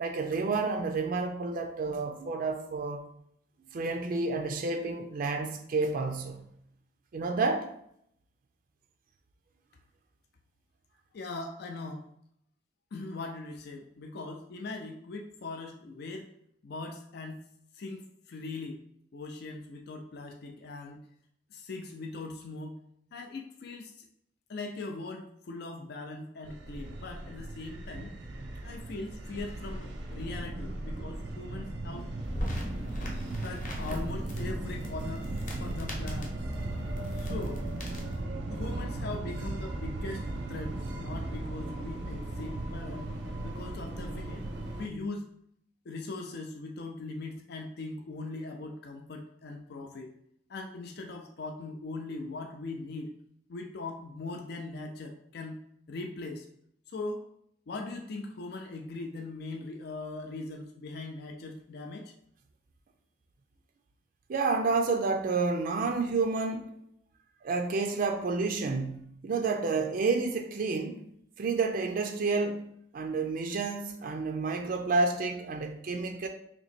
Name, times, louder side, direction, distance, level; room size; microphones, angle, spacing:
voice 1, 0.0-3.0 3.7-6.4 7.1-7.7 64.3-66.7 67.4-71.0 71.4-76.3, right 3 dB, 50° right, 0.4 m, -30 dB
voice 2, 11.1-12.0 12.9-16.3 16.6-17.4 17.7-18.8 19.1-21.0 21.5-22.8 23.1-24.1 24.5-28.2 28.6-32.1 33.4-35.3 35.6-36.4 37.1-37.6 38.5-43.1 43.4-44.5 44.8-45.3 45.9-50.1 50.5-53.1 53.5-55.6 55.9-56.5 56.9-57.2 57.7-62.1, left 3 dB, 60° left, 0.4 m, -40 dB
sound 1, 26.4-44.9, right 2 dB, 85° right, 0.7 m, -37 dB
sound 2, 32.2-38.2, equal, 45° left, 0.9 m, -39 dB
2.9 x 2.9 x 4.2 m
head